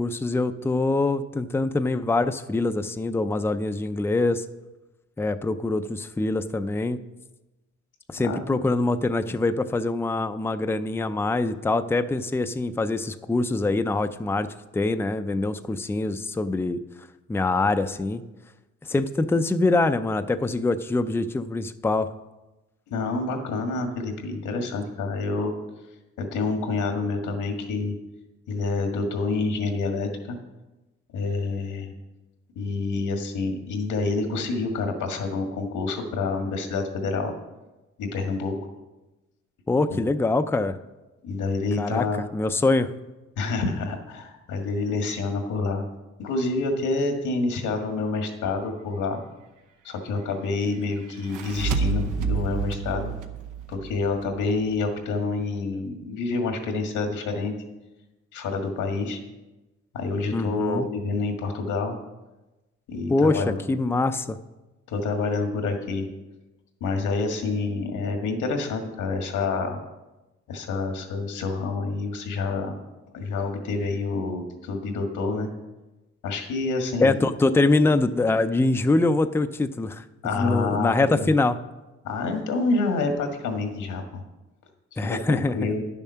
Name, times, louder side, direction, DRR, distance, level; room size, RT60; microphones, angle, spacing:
voice 1, 0.0-4.4 5.2-7.0 8.1-14.5 14.7-16.8 17.3-18.2 18.8-22.1 39.7-40.8 41.8-42.1 42.3-42.9 60.3-60.8 63.1-64.4 77.0-80.0 80.3-81.6 85.0-85.7, left 2 dB, 10° left, 10 dB, 0.4 m, -24 dB
voice 2, 8.2-8.7 22.9-25.5 26.2-28.0 28.5-30.4 31.1-31.9 32.6-37.3 38.0-38.6 39.9-40.1 41.2-42.2 43.4-45.8 46.2-49.2 49.8-53.1 53.7-57.5 58.3-59.2 59.9-62.0 62.9-63.6 64.9-66.1 66.8-69.8 70.5-72.7 73.1-75.5 76.2-77.1 80.2-81.3 82.0-84.0 84.9-85.8, left 3 dB, 85° left, 4 dB, 1.8 m, -28 dB
sound 1, 51.1-54.5, right 5 dB, 85° right, 1.0 m, -29 dB
10.5 x 7.2 x 5.7 m, 1.1 s
cardioid pair, 90°, 30 cm